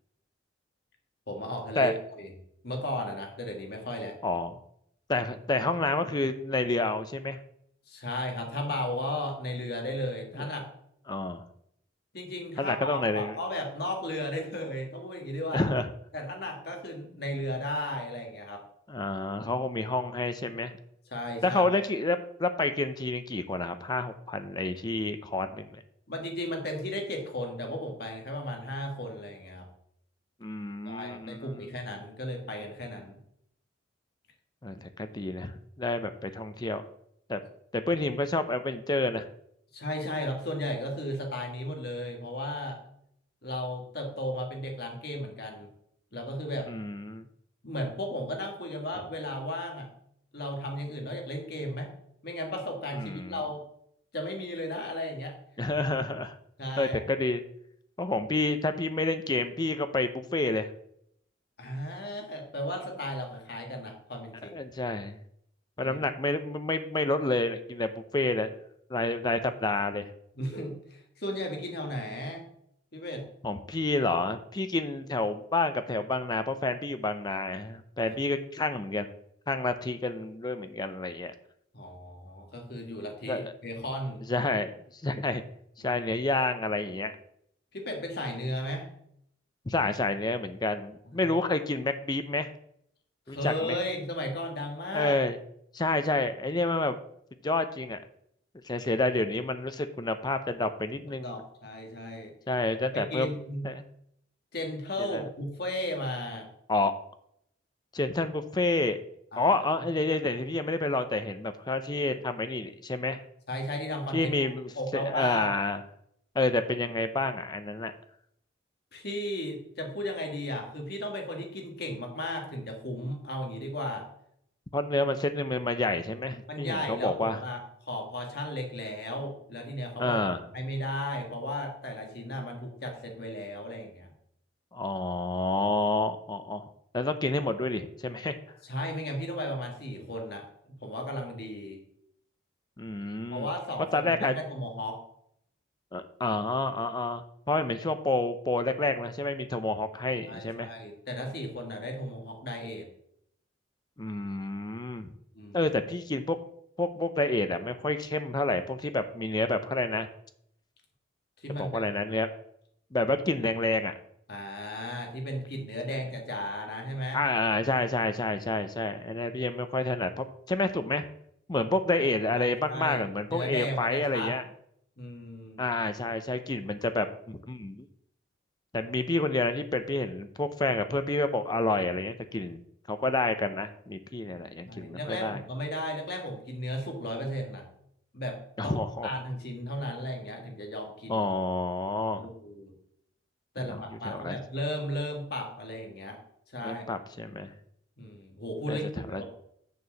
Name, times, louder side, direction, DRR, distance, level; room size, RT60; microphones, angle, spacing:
voice 1, 1.3-2.3 2.6-4.2 7.9-10.6 12.1-15.7 16.1-18.6 19.4-19.6 21.1-21.7 26.1-29.7 30.8-33.2 39.7-42.8 43.4-45.7 46.1-46.7 47.6-49.9 50.3-51.9 52.2-53.6 54.1-55.4 56.6-57.0 61.6-64.6 65.8-66.0 70.4-72.5 72.9-73.3 78.1-78.2 81.7-84.2 85.8-86.0 87.7-88.9 91.1-91.3 93.3-95.1 101.2-102.3 103.1-103.7 104.5-106.5 109.3-109.6 110.0-110.2 113.5-115.6 118.9-124.0 126.5-127.6 127.8-130.2 130.5-134.1 138.6-141.8 143.3-145.0 150.3-152.9 155.3-155.6 161.4-161.8 164.3-167.2 172.0-173.0 173.3-174.3 175.0-175.7 184.6-187.6 188.1-188.8 189.0-191.3 192.2-192.7 193.5-196.2 196.5-196.8 198.0-199.2, left 1 dB, 55° left, 3 dB, 1.6 m, -35 dB
voice 2, 4.2-4.6 5.1-7.4 10.3-10.5 11.1-11.4 12.6-13.4 15.5-15.9 18.9-20.7 21.4-25.8 30.4-31.7 34.6-36.9 37.3-37.4 37.7-39.3 46.7-47.3 52.9-53.4 55.6-56.4 56.8-57.4 58.0-60.7 64.4-65.2 65.8-68.6 68.9-70.1 73.4-79.1 79.5-81.3 83.3-83.5 84.3-85.4 85.8-87.1 89.7-92.5 93.3-93.8 94.9-95.4 95.7-96.9 97.4-98.0 98.6-101.3 102.5-103.3 103.6-103.8 105.0-105.2 106.7-106.9 107.9-109.0 109.4-113.2 114.1-115.8 116.3-118.0 124.7-127.4 130.0-130.4 134.7-136.7 136.9-138.3 142.8-143.5 143.9-144.3 145.9-150.7 154.0-155.1 155.5-156.4 156.8-160.1 161.6-162.3 162.9-163.9 165.9-166.0 167.1-171.1 171.5-174.4 175.6-177.9 178.7-182.6 182.9-185.4 188.6-189.1 191.1-192.3 193.6-194.4 196.6-197.5 198.7-199.2, left 2 dB, 20° left, 10 dB, 0.5 m, -29 dB
6.7 x 4.6 x 6.3 m, 0.69 s
head